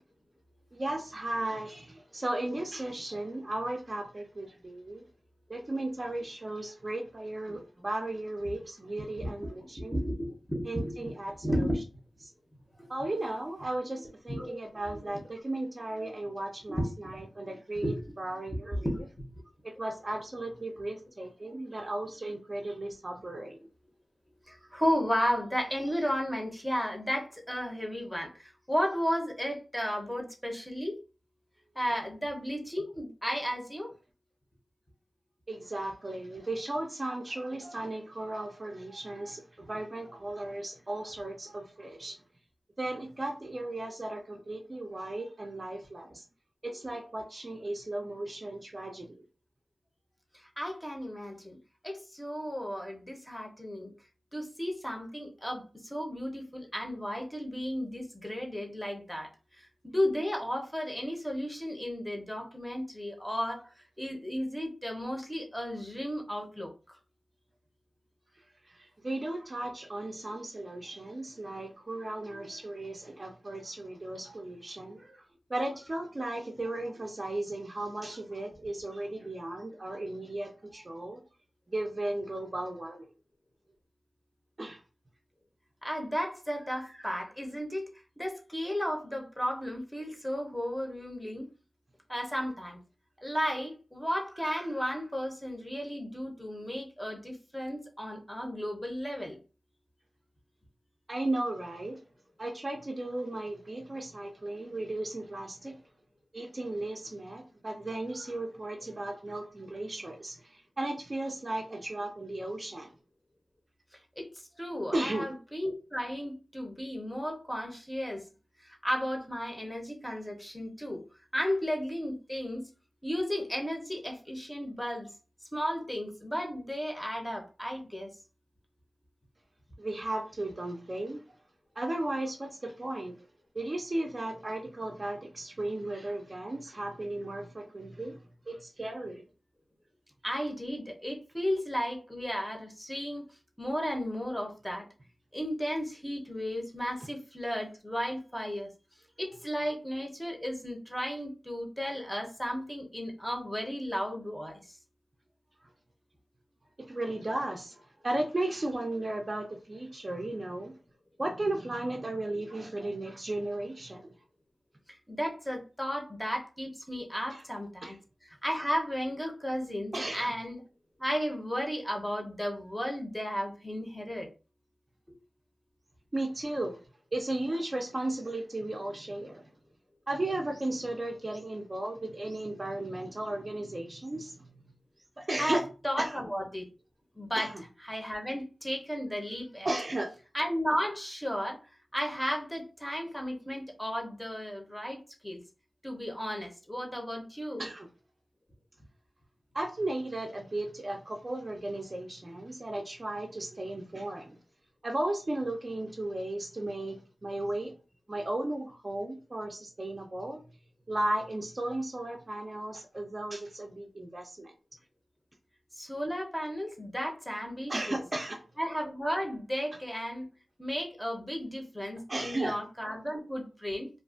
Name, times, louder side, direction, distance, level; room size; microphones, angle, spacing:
voice 1, 0.7-5.0 5.5-10.0 10.7-11.7 12.9-18.9 19.6-23.7 35.5-42.2 42.8-46.2 46.6-49.2 68.7-75.2 75.5-81.2 81.7-83.1 84.6-84.8 101.1-102.0 102.4-105.8 106.3-112.9 114.9-115.3 129.8-131.2 131.8-133.2 133.5-139.2 156.8-160.7 161.2-164.1 167.3-167.4 167.8-168.0 169.9-170.3 176.1-176.8 177.1-179.5 180.1-184.5 185.2-185.7 186.0-186.3 187.4-187.6 189.6-190.1 197.6-197.9 199.5-204.4 204.8-207.7 208.1-210.4 210.9-214.5 217.7-218.4 222.1-222.6, right 1 dB, 40° right, 0.4 m, -35 dB
voice 2, 9.8-10.9 11.4-11.8 12.8-12.9 14.3-14.6 15.0-15.2 16.7-17.2 17.8-18.0 18.8-19.0 24.5-31.0 31.8-33.9 50.6-51.6 51.8-53.9 54.3-59.3 59.5-63.6 64.0-66.7 85.8-87.8 88.2-91.5 92.1-92.8 93.2-99.4 114.2-114.3 114.6-118.2 118.6-121.0 121.3-122.7 123.0-125.1 125.5-128.1 140.2-143.2 143.6-144.9 145.3-148.7 149.2-154.8 164.9-168.0 168.4-170.6 171.0-174.3 185.4-186.7 187.1-187.5 187.8-189.7 190.3-191.6 191.9-195.0 195.2-195.4 195.8-197.7 215.7-218.0 218.6-220.3 220.6-223.9, equal, 10° left, 0.7 m, -34 dB
2.4 x 2.3 x 2.4 m
cardioid pair, 50°, 0 cm